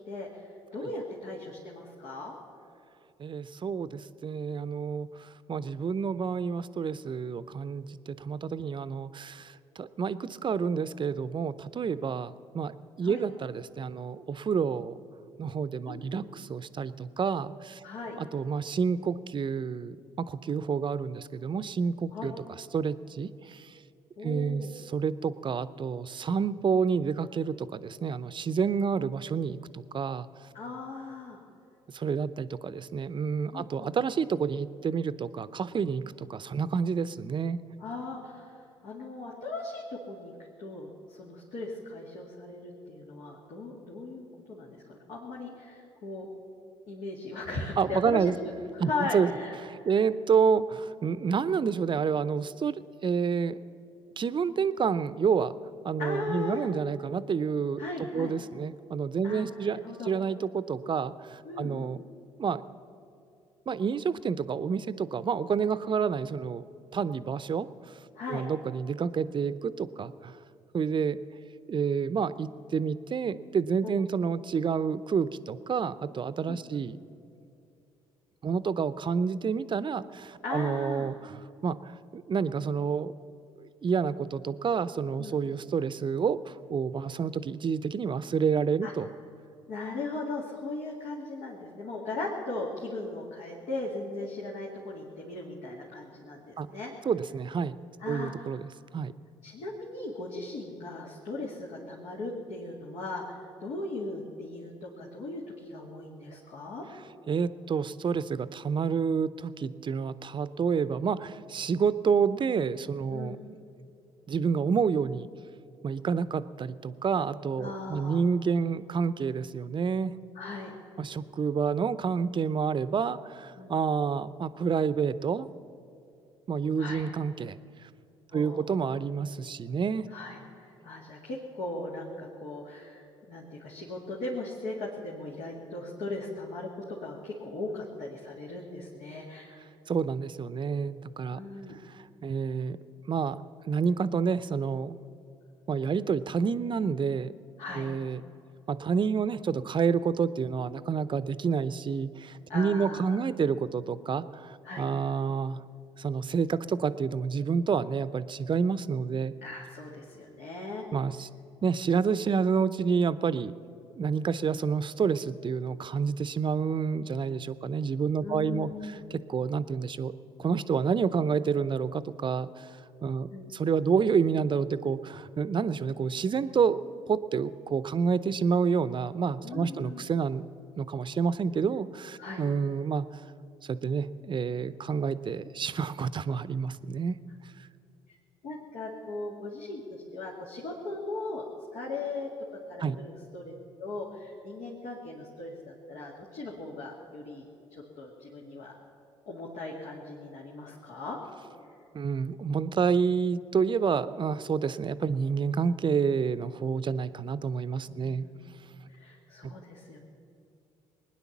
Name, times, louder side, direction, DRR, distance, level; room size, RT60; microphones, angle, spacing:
voice 1, 0.1-2.3 13.0-13.2 15.9-16.3 17.8-18.2 22.1-22.3 24.2-24.8 30.5-31.4 33.5-33.9 37.8-40.3 40.6-46.3 46.9-49.5 49.8-50.0 56.0-56.7 57.8-58.3 59.2-60.1 61.4-61.9 68.2-68.4 73.8-74.0 76.5-77.0 80.4-81.1 85.2-85.6 88.8-88.9 89.7-97.1 98.0-98.5 99.4-106.8 113.1-113.4 117.6-118.3 120.3-120.7 123.6-124.0 126.8-127.0 128.3-128.7 130.1-139.6 141.2-141.8 147.6-147.9 152.5-153.2 154.6-154.8 159.4-160.9 168.2-169.0 173.3-173.5 179.4-180.1 182.2-182.4 188.4-191.4 191.7-193.5 193.8-198.8 199.3-201.2 207.9-208.5 208.9-210.0, left 2 dB, 70° left, -3 dB, 2.2 m, -38 dB
voice 2, 3.2-14.9 15.4-17.8 18.2-20.0 20.3-22.3 22.7-23.7 24.2-30.3 31.9-37.6 47.8-48.3 48.8-49.3 49.6-53.6 54.2-55.5 55.8-57.8 58.1-59.8 60.1-62.0 62.4-62.6 63.7-66.6 66.9-67.7 68.3-70.3 70.7-71.2 71.7-77.0 78.4-83.1 83.6-89.1 96.6-96.7 97.1-97.8 98.0-98.6 98.9-99.1 107.3-113.4 114.3-115.3 115.8-120.1 121.0-125.5 126.5-127.6 128.3-130.1 139.9-141.4 142.2-142.8 143.1-143.4 143.7-145.0 145.7-147.3 147.8-148.2 148.7-155.6 156.0-159.3 160.9-161.3 161.6-163.5 164.0-168.9 169.3-170.1 170.4-172.7 173.0-176.8 177.1-180.4 180.8-183.1 183.7-187.2 192.8-193.0 201.9-208.2 209.4-209.5, right 6 dB, 40° right, 15 dB, 0.6 m, -29 dB
20.5 x 9.7 x 7.3 m, 2.7 s
hypercardioid pair, 55°, 12 cm